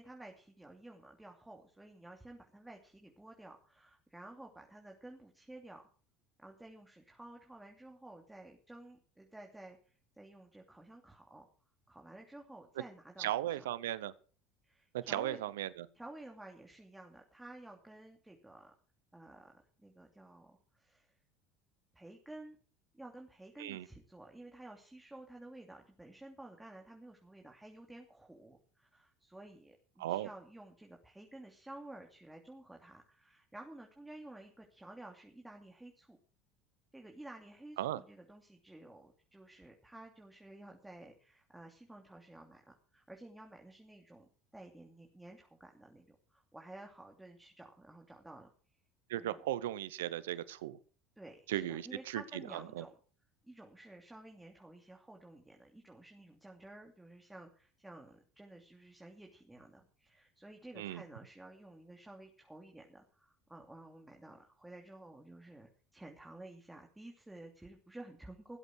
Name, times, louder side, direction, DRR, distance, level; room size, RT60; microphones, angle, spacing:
voice 1, 0.0-5.9 6.4-11.5 11.9-13.7 14.6-15.4 15.9-18.7 19.1-21.2 21.9-22.6 22.9-36.2 36.9-48.5 49.1-49.4 51.2-53.0 53.4-68.6, right 1 dB, 10° right, 1 dB, 2.9 m, -53 dB
voice 2, 13.2-14.1 14.9-15.9 23.6-23.9 30.0-30.3 37.8-38.0 49.1-50.8 51.5-52.9 60.8-61.0, right 13 dB, 85° right, 17 dB, 0.8 m, -37 dB
17.0 x 8.0 x 6.3 m, 0.40 s
hypercardioid pair, 80°, 0 cm